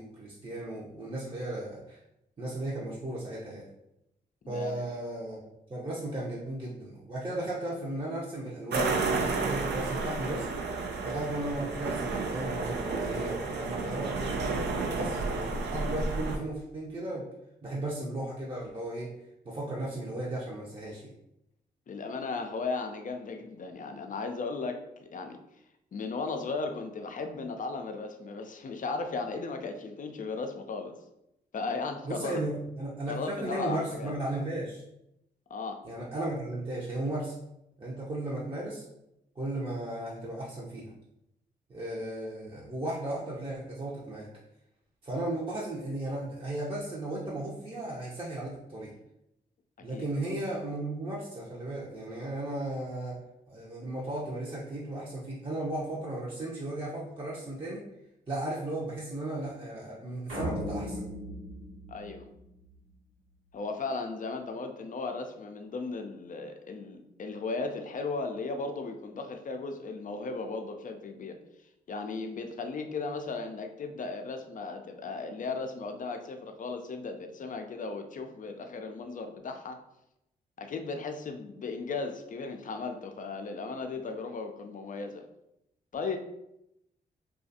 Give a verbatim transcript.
كريستيانو والناس اللي هي الناس اللي هي كانت مشهوره ساعتها يعني. ف فالرسم كان جميل جدا. وبعد كده دخلت بقى في ان انا ارسم بالالوان، ارسم تحت بس لحد ما انا ارسم بالالوان بس. كل فين وفين كده بحب ارسم لوحه كده اللي هو ايه، بفكر نفسي بالهوايه دي عشان ما انساهاش يعني. للأمانة هواية يعني جامدة جدا. يعني أنا عايز أقول لك يعني من وأنا صغير كنت بحب إن أتعلم الرسم، بس مش عارف يعني إيدي ما كانتش بتمشي في الرسم خالص. فيعني بص هي قررت انا انا قررت اكتشفت إن ان هي أنا ممارسه، ما أجرب. بتعلمهاش آه. يعني. انا ما اتعلمتهاش، هي ممارسه. انت كل ما تمارس كل ما هتبقى احسن فيها. أه وواحده واحده بتلاقي ظبطت معاك. فانا ملاحظ ان إن يعني هي بس لو انت موهوب فيها هيسهل عليك الطريق. أكيد. لكن هي ممارسه، خلي بالك يعني. انا لما تقعد تمارسها كتير تبقى احسن فيها. انا لو بقعد فتره ما برسمش واجي افكر ارسم تاني، لا عارف اللي هو بحس ان انا لا، من سنه كنت احسن. أيوه. هو فعلا زي ما انت ما قلت ان هو الرسم من ضمن ال ال الهوايات الحلوة اللي هي برضه بيكون داخل فيها جزء الموهبة برضه بشكل كبير. يعني بتخليك كده مثلا انك تبدأ الرسمة تبقى اللي هي الرسمة قدامك صفر خالص، تبدأ ترسمها كده وتشوف في الاخر المنظر بتاعها. اكيد بتحس بانجاز كبير انت عملته. فللأمانة دي تجربة بتكون مميزة. طيب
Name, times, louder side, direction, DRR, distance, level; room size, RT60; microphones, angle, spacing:
voice 1, 0.0-2.0 2.4-3.7 4.5-5.4 5.7-10.5 11.0-17.3 17.6-19.1 19.4-21.1 32.0-34.8 35.8-37.3 37.8-38.8 39.4-40.9 41.7-44.3 45.0-48.9 49.8-53.2 53.5-57.8 58.3-61.0, right 1 dB, 25° right, -6 dB, 0.7 m, -35 dB
voice 2, 4.4-4.8 21.9-25.4 25.9-31.0 31.5-32.4 33.1-34.1 35.5-35.8 49.8-50.1 61.9-62.3 63.5-71.4 71.9-79.8 80.6-85.2 85.9-86.2, left 4 dB, 45° left, 5 dB, 0.4 m, -36 dB
sound 1, 8.7-16.4, right 3 dB, 60° right, 0.4 m, -31 dB
sound 2, 60.3-62.8, equal, 80° right, 1.1 m, -37 dB
2.4 x 2.4 x 2.6 m, 0.84 s
supercardioid pair, 45°, 20 cm